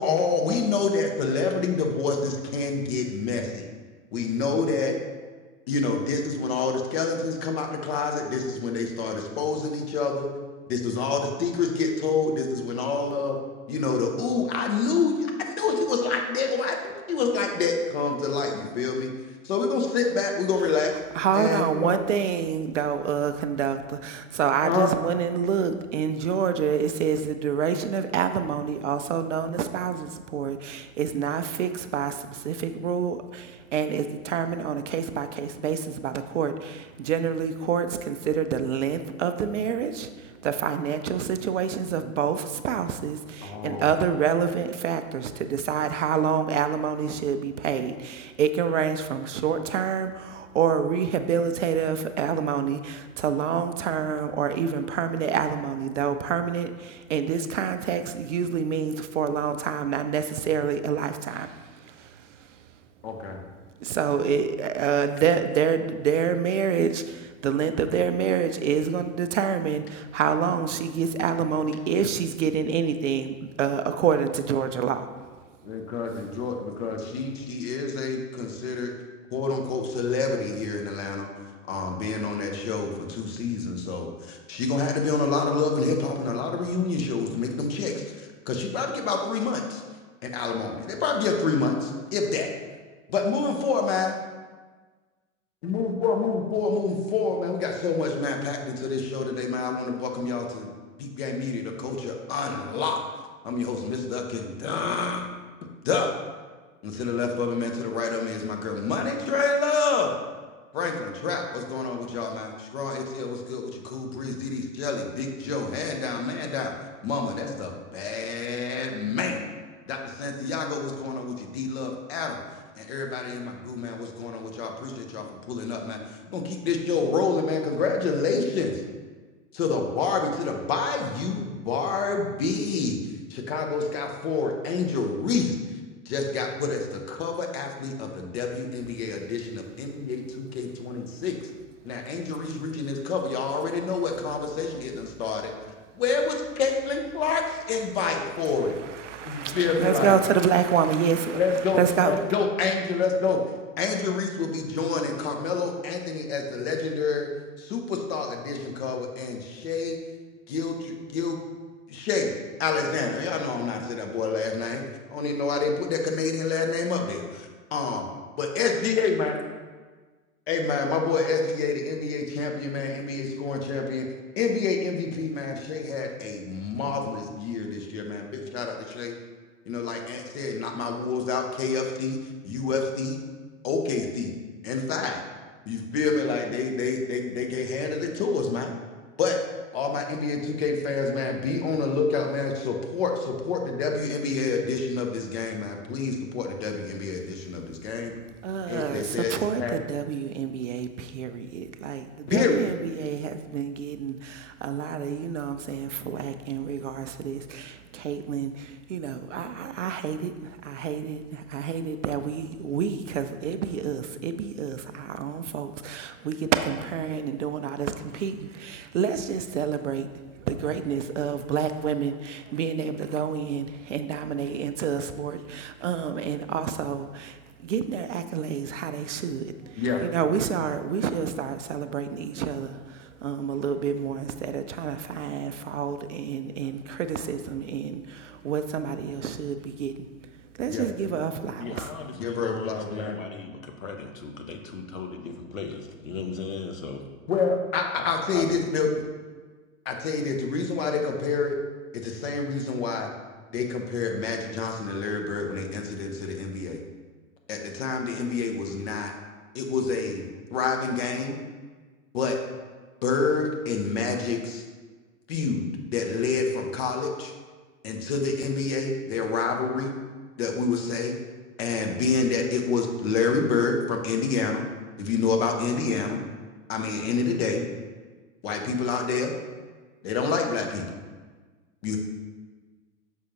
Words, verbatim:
all we know that celebrity divorces can get messy. We know that, you know, this is when all the skeletons come out the closet. This is when they start exposing each other. This is all the secrets get told. This is when all of, you know, the, ooh, I knew, I knew he was like that. Why he was like that comes to light, you feel me? So we're going to sit back, we're going to relax. Hold and on, one thing though, uh, conductor. So I just uh, went and looked. In Georgia, it says the duration of alimony, also known as spousal support, is not fixed by a specific rule and is determined on a case-by-case basis by the court. Generally, courts consider the length of the marriage, the financial situations of both spouses, and other relevant factors to decide how long alimony should be paid. It can range from short-term or rehabilitative alimony to long-term or even permanent alimony, though permanent in this context usually means for a long time, not necessarily a lifetime. Okay. So it, uh, their, their, their marriage, the length of their marriage is going to determine how long she gets alimony, if she's getting anything, uh, according to Georgia law. Because in Georgia, because she she is a considered quote unquote celebrity here in Atlanta, um, being on that show for two seasons. So she gonna have to be on a lot of Love and Hip Hop and a lot of reunion shows to make them checks. Cause she probably get about three months in alimony. They probably get three months, if that. But moving forward, man. Moving forward, moving forward, moving forward, man. We got so much, man, packed into this show today, man. I want to welcome y'all to Peep Game Media, the culture unlocked. I'm your host, Mister Duckin' Duh. Duh. And to the left of me, man, to the right of me is my girl, Money Trey Love. Franklin Trap, what's going on with y'all, man? Straw X L, what's good with your Cool Breeze, D D's Jelly, Big Joe, hand down, man down. Mama, that's the bad man. Doctor Santiago, what's going on with you? D-Love Adam. And everybody in my group, man, what's going on with y'all? Appreciate y'all for pulling up, man. We're gonna keep this show rolling, man. Congratulations to the Barbie, to the Bayou Barbie. Chicago Sky forward Angel Reese just got put as the cover athlete of the W N B A edition of N B A two K twenty-six. Now, Angel Reese reaching this cover, y'all already know what conversation getting started. Where was Caitlin Clark's invite for it? Let's go to the black woman, yes. Let's go. Let's go. Let's go, Angel. Let's go. Angel Reese will be joining Carmelo Anthony as the legendary Superstar Edition cover and Shai Gil Gil Shai Alexander. Y'all know I'm not saying that boy last name. I don't even know why they put that Canadian last name up there. Um, but S G A, man. Hey, man, my boy S G A, the N B A champion, man, N B A scoring champion, N B A M V P, man. Shai had a marvelous year this year, man. Big shout out to Shai. You know, like Ant said, knock my wolves out, K F C, U F C, O K C, and five. You feel me? Like they they they they get handed it to us, man. But all my N B A two K fans, man, be on the lookout, man. Support, support the W N B A edition of this game, man. Please support the W N B A edition of this game. Uh, support said, the W N B A, period. Like, the period. W N B A has been getting a lot of, you know what I'm saying, flack in regards to this. Caitlin, you know, I, I, I hate it. I hate it. I hate it that we, we, because it be us. It be us, our own folks. We get to comparing and doing all this competing. Let's just celebrate the greatness of black women being able to go in and dominate into a sport, um, and also getting their accolades how they should. Yeah. You know, we start, we should start celebrating each other um, a little bit more instead of trying to find fault and, and criticism in what somebody else should be getting. Let's yeah. just give her a flowers. Yeah, give her a flowers. Everybody even compare them to, because they two totally different players. You know what I'm saying? So. Well, I, I'll tell you this, Bill. I tell you this, the reason why they compare it is the same reason why they compared Magic Johnson and Larry Bird when they entered into the N B A. At the time, the N B A was not, it was a thriving game, but Bird and Magic's feud that led from college into the N B A, their rivalry that we would say, and being that it was Larry Bird from Indiana, if you know about Indiana, I mean, at the end of the day, white people out there, they don't like black people. You,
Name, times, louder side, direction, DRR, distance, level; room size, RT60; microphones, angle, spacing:
voice 1, 0.0-3.7 4.1-5.0 5.7-10.3 10.7-13.4 13.7-19.1 19.4-20.9 21.3-22.0 24.6-24.9 43.4-43.9 63.0-63.4 75.6-78.9 79.3-81.3 81.7-89.8 90.2-92.5 93.1-94.2 95.6-100.7 101.0-103.0 103.4-105.2 105.8-106.1 106.8-110.1 110.7-116.7 117.0-119.4 119.9-122.4 122.8-128.8 129.5-135.5 136.0-141.4 141.8-145.5 145.9-148.8 149.2-150.1 151.3-153.4 153.8-157.3 157.6-160.0 160.5-161.4 161.9-162.3 162.6-168.1 168.4-169.3 170.5-174.1 174.4-179.1 179.7-183.2 183.6-184.3 184.6-185.2 185.7-188.7 189.2-189.4 189.7-198.1 198.7-199.8 202.3-202.7 229.8-230.0 240.6-240.9 242.1-243.2 247.3-249.0 249.8-251.6 251.9-253.1 253.5-256.8 257.5-259.1 259.5-261.4 262.1-262.4 263.0-264.6 265.3-267.3 267.8-269.9 270.4-271.2 271.6-274.7 275.0-276.2 276.7-277.6 278.4-279.3 280.0-280.9 281.8-282.0, left 5 dB, 45° left, 3 dB, 1.0 m, -28 dB
voice 2, 21.2-61.6 61.9-62.1 63.8-75.1 149.0-151.4 151.8-152.2 198.4-220.1 220.4-227.4 227.6-229.7 230.0-239.9 240.6-241.9, right 7 dB, 60° right, 10 dB, 0.5 m, -27 dB
voice 3, 241.6-247.0 247.9-248.5, left 4 dB, 70° left, 5 dB, 0.9 m, -37 dB
6.3 x 5.4 x 3.0 m, 1.4 s
figure-of-eight pair, 105°, 41 cm